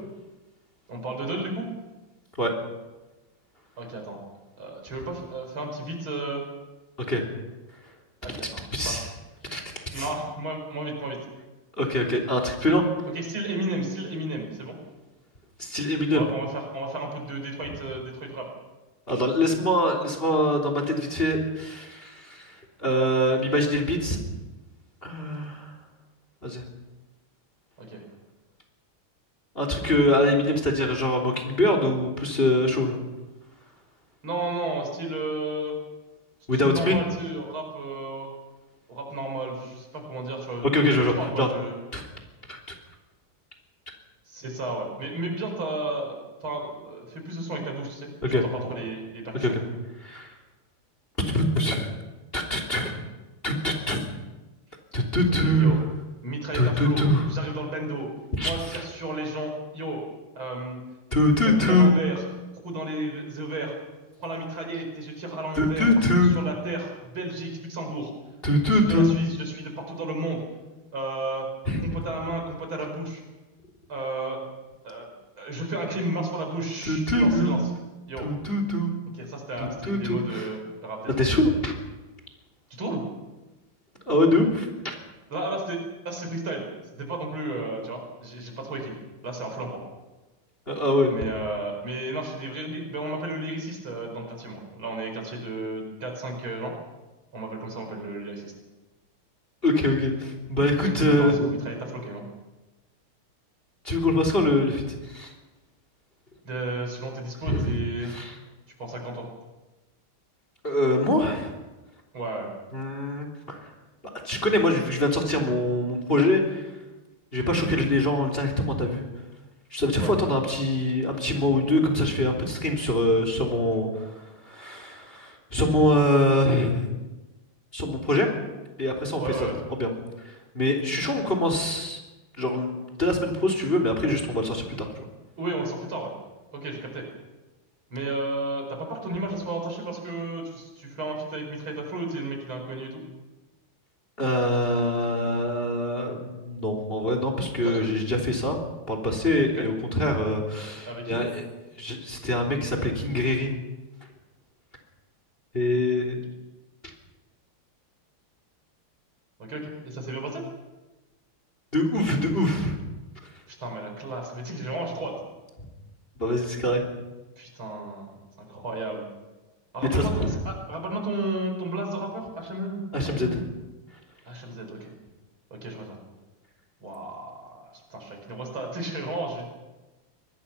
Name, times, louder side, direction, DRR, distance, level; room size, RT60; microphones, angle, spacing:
voice 1, 0.9-1.7 3.8-4.2 4.6-6.4 8.2-9.0 9.9-11.2 13.1-14.8 16.1-18.5 27.8-28.0 34.2-35.8 36.5-38.3 38.9-41.7 44.3-49.5 52.9-53.0 55.4-55.8 56.2-58.1 58.4-60.0 60.4-60.8 61.4-62.2 62.6-63.7 64.2-65.9 66.1-68.1 68.7-70.4 70.9-71.5 71.8-73.2 73.9-74.4 74.8-75.1 75.4-77.6 78.1-78.3 79.2-81.1 82.7-83.0 85.3-86.7 86.9-88.9 89.2-89.8 91.1-96.7 97.3-98.5 100.8-101.3 101.6-102.3 106.4-108.2 108.8-109.3 112.1-112.5 117.4-117.6 120.0-120.1 129.2-129.6 135.4-136.1 136.5-137.1 137.9-143.0 147.6-147.8 149.5-149.7 150.9-151.2 159.4-160.4 163.5-165.1 167.4-168.1 168.4-169.1 169.7-172.8 173.2-173.4 174.3-174.9 175.5-176.0 176.8-179.4, right 2 dB, 70° right, 3 dB, 5.7 m, -33 dB
voice 2, 8.7-9.1 9.5-9.6 9.9-10.1 11.8-12.8 15.6-16.3 19.1-24.2 25.0-25.7 26.4-26.6 29.6-33.0 36.5-37.0 40.6-41.5 41.9-42.1 42.5-42.6 48.2-48.4 49.4-49.5 50.0-50.3 51.3-51.9 52.3-52.9 53.4-54.0 54.9-55.8 56.5-57.3 58.4-58.8 61.1-61.9 65.6-66.4 68.4-69.1 71.7-72.0 76.9-77.6 78.2-78.9 79.6-80.5 81.1-81.7 84.1-84.9 90.7-91.1 99.6-101.5 103.8-105.3 107.5-107.8 108.0-108.3 110.6-111.5 112.7-113.6 114.2-116.7 117.3-119.1 119.7-126.9 127.7-128.3 128.8-129.5 129.8-129.9 130.5-132.0 132.4-135.0 144.2-148.6 148.9-151.4 151.8-153.5 155.5-156.2 161.7-162.8 166.2-166.8 169.9-170.3 172.9-173.4, left 1 dB, 25° left, 3 dB, 3.6 m, -24 dB
24.0 x 20.0 x 5.8 m, 1.1 s
omnidirectional pair, 2.4 m